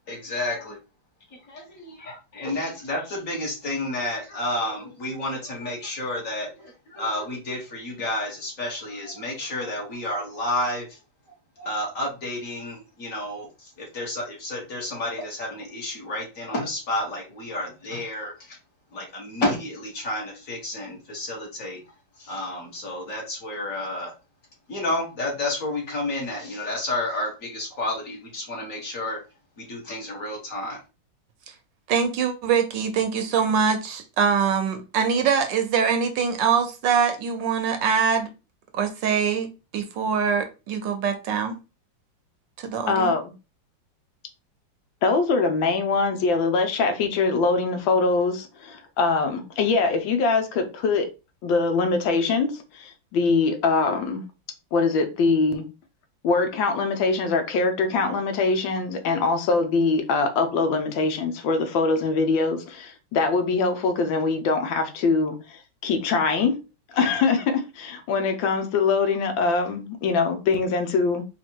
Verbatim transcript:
Exactly. And that's that's the biggest thing that um, we wanted to make sure that uh, we did for you guys, especially, is make sure that we are live, uh, updating. You know, if there's so- if so- there's somebody that's having an issue right then on the spot, like we are there, like immediately trying to fix and facilitate. Um, so that's where uh, you know that that's where we come in at. You know, that's our our biggest quality. We just want to make sure we do things in real time. Thank you, Ricky. Thank you so much. Um, Anita, is there anything else that you want to add or say before you go back down to the audio? Um, those are the main ones. Yeah, the Let's Chat feature, loading the photos. Um, yeah, if you guys could put the limitations, the um, what is it? The word count limitations or character count limitations, and also the uh, upload limitations for the photos and videos. That would be helpful, because then we don't have to keep trying when it comes to loading, um, you know, things into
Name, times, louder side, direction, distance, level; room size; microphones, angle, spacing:
voice 1, 0.1-0.8 1.5-11.0 11.6-18.6 18.9-21.8 22.2-24.1 24.7-29.2 29.6-30.8, left 1 dB, 45° left, 1.8 m, -30 dB
voice 2, 31.9-38.3 38.7-39.5 39.7-41.5 42.6-43.1, right 6 dB, 70° right, 1.3 m, -23 dB
voice 3, 42.9-43.3 45.0-51.1 51.4-54.2 54.7-55.6 56.2-66.6 66.9-71.3, left 4 dB, 75° left, 1.4 m, -23 dB
4.3 x 2.5 x 4.4 m
omnidirectional pair, 2.2 m